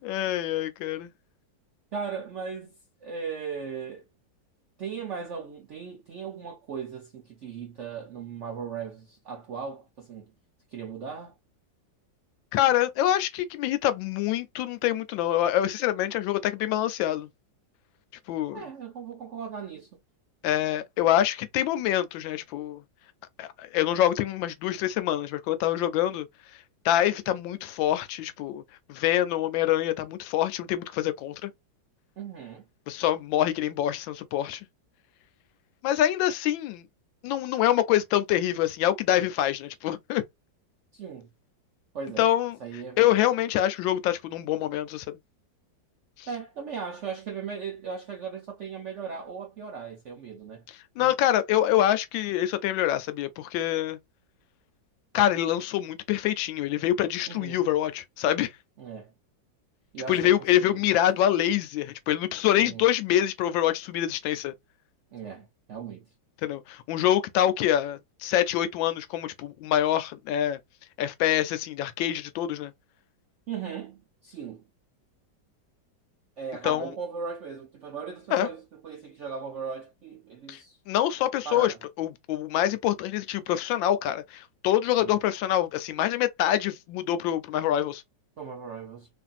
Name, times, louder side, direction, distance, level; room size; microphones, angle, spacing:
voice 1, 0.0-1.1 12.5-17.3 18.3-18.6 20.4-22.8 23.4-26.3 26.8-28.6 28.9-31.5 32.9-34.6 35.8-36.8 37.2-40.2 42.2-42.6 43.0-45.2 46.2-46.3 51.0-54.0 55.1-58.5 60.1-64.5 66.4-70.6 71.0-72.7 76.6-76.9 78.3-78.5 80.5-80.6 80.9-88.0, left 12 dB, 85° left, 1.3 m, -25 dB
voice 2, 1.9-4.0 4.8-10.3 10.7-11.3 18.5-20.0 32.2-32.6 40.9-41.3 41.9-42.3 42.6-43.2 46.3-50.6 51.0-51.1 57.3-57.6 58.8-59.1 59.9-60.8 62.6-62.8 65.1-66.1 73.5-74.6 76.4-80.8 81.4-81.8 85.0-85.2 88.4-89.1, right 6 dB, 70° right, 0.6 m, -37 dB
3.1 x 2.5 x 2.4 m
omnidirectional pair, 2.0 m